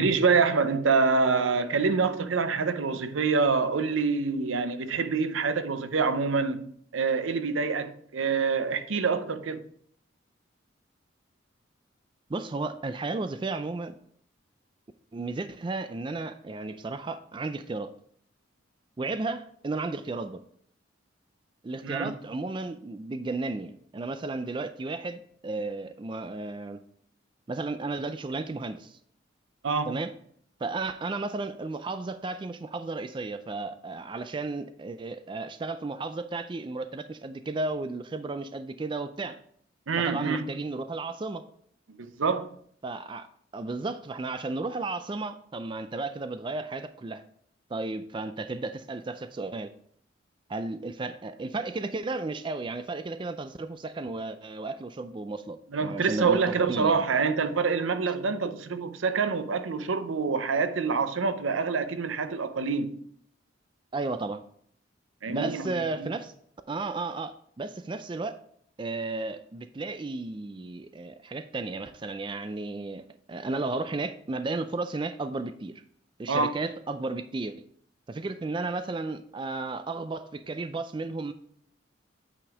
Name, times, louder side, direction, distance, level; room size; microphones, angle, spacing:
voice 1, 0.0-9.6 21.8-22.1 29.6-30.0 39.9-40.5 42.0-42.6 55.7-63.0 65.2-65.6 66.0-66.1 76.3-76.5, right 4 dB, 85° right, 0.6 m, -26 dB
voice 2, 12.3-13.9 15.1-17.9 19.0-20.4 21.6-26.8 27.5-29.0 29.9-30.1 30.6-39.4 40.0-41.5 42.8-43.3 43.5-47.2 47.7-49.7 50.5-56.4 56.7-57.0 63.9-64.4 65.3-66.3 66.7-68.4 68.8-73.0 73.3-75.8 76.2-77.6 78.1-81.3, right 3 dB, 25° right, 0.4 m, -33 dB
8.6 x 5.2 x 3.5 m
head